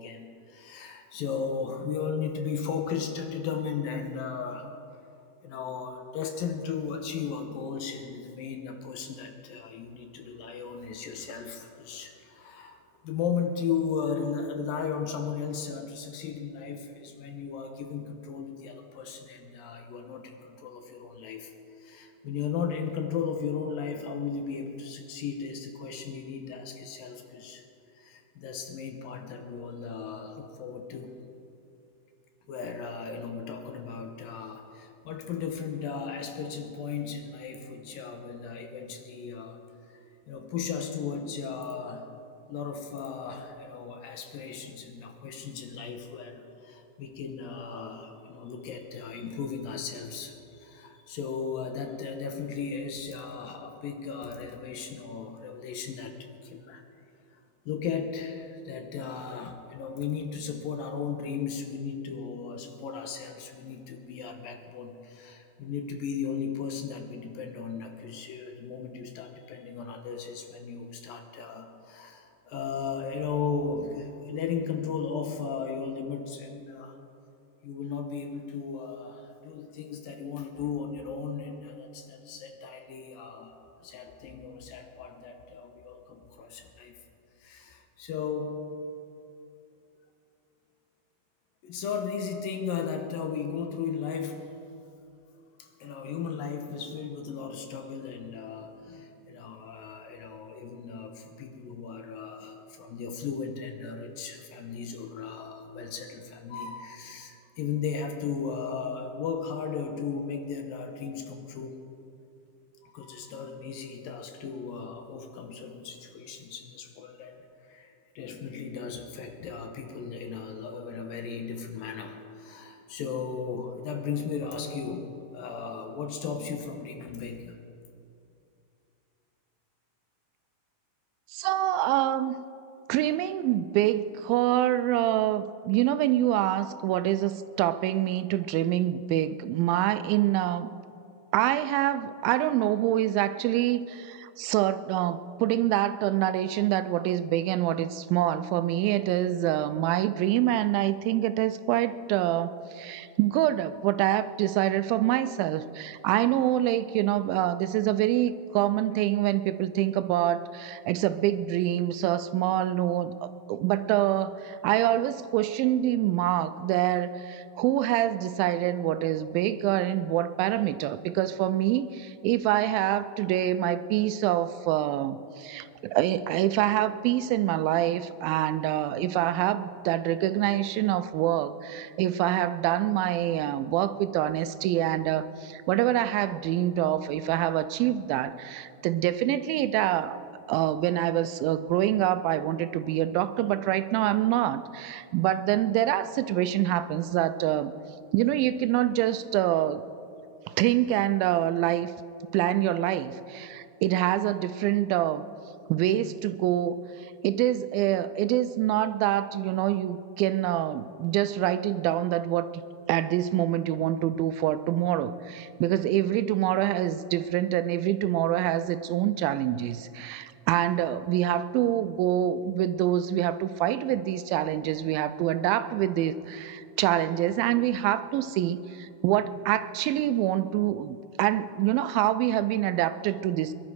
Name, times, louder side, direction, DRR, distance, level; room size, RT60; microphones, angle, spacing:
voice 1, 0.0-4.7 5.4-12.8 13.0-27.6 27.9-31.1 32.5-39.6 40.3-42.1 42.5-56.8 57.7-77.0 77.6-83.5 83.8-87.0 87.4-88.6 91.6-94.5 95.6-111.8 112.9-127.6, left 6 dB, 75° left, 5 dB, 2.6 m, -36 dB
voice 2, 131.3-132.4 132.9-140.7 141.3-190.2 190.5-197.7 198.1-199.8 200.5-201.9 202.3-205.2 205.7-212.5 212.9-233.5, right 13 dB, 80° right, 13 dB, 2.2 m, -26 dB
22.0 x 11.5 x 4.9 m, 2.6 s
omnidirectional pair, 4.5 m